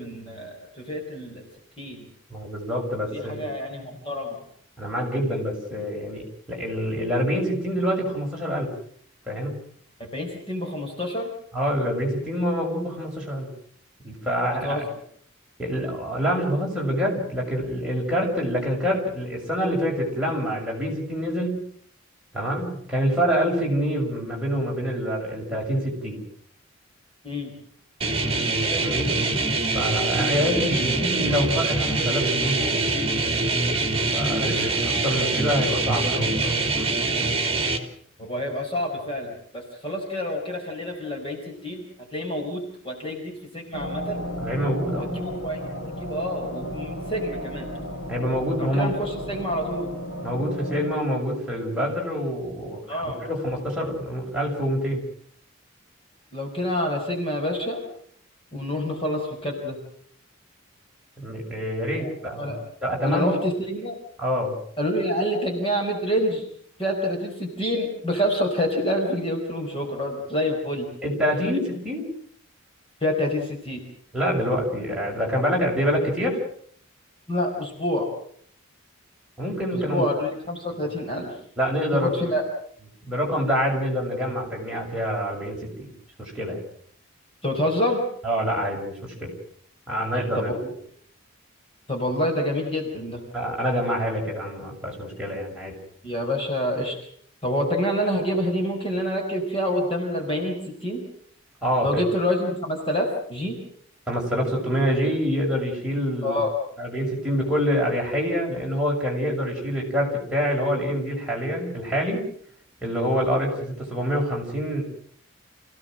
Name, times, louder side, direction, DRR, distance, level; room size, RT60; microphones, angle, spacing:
voice 1, 0.0-1.5 1.8-2.0 3.1-4.4 10.0-11.3 14.6-14.8 27.2-27.5 34.4-34.6 38.2-41.9 42.1-44.2 44.9-45.6 46.0-47.7 48.6-49.9 52.9-53.2 56.3-57.8 58.5-59.8 62.0-62.1 62.4-62.6 63.0-63.9 64.8-66.4 66.8-70.9 71.5-71.6 73.0-73.8 77.3-78.1 79.7-81.4 82.0-82.4 87.4-88.0 90.3-90.7 91.9-93.2 96.0-96.9 97.4-101.0 101.8-103.6 106.2-106.5, equal, 25° left, 1 dB, 4.7 m, -27 dB
voice 2, 2.3-3.5 4.8-8.7 9.3-9.6 11.5-13.5 14.0-14.8 15.6-21.6 22.3-26.2 28.7-29.1 29.7-33.0 34.1-34.7 35.0-36.9 37.2-37.3 44.4-45.1 48.1-48.9 50.2-55.0 61.2-62.5 62.8-63.3 64.2-64.6 71.0-72.1 74.1-76.4 79.4-80.1 81.6-82.1 83.1-85.9 86.2-86.6 88.2-89.3 89.9-90.5 93.3-95.7 101.6-102.0 104.1-106.4 106.8-112.2 112.8-114.8, equal, 5° right, -3 dB, 6.8 m, -26 dB
sound 1, 28.0-37.8, right 3 dB, 25° right, 3.0 m, -24 dB
sound 2, 43.7-50.9, equal, 75° left, 5.6 m, -34 dB
28.5 x 17.0 x 7.8 m, 0.63 s
head